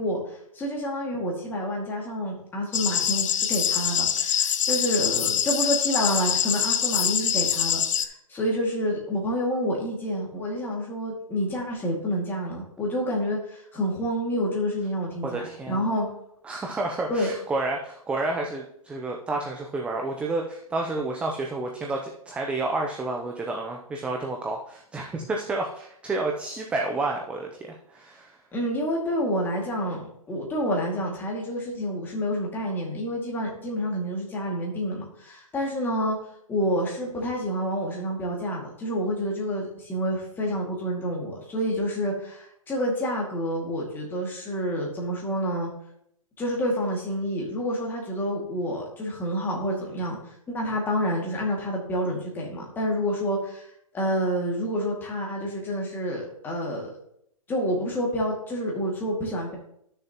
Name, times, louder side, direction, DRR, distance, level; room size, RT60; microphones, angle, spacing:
voice 1, 0.0-16.1 17.1-17.3 28.5-36.2 36.5-45.7 46.4-56.9 57.5-59.6, equal, 10° left, -2 dB, 2.1 m, -28 dB
sound 1, 2.7-8.0, left 9 dB, 60° left, 0.8 m, -24 dB
voice 2, 15.2-15.9 16.4-28.4, right 2 dB, 5° right, 1 dB, 0.5 m, -30 dB
12.5 x 6.6 x 2.9 m, 0.73 s
hypercardioid pair, 145°, 18 cm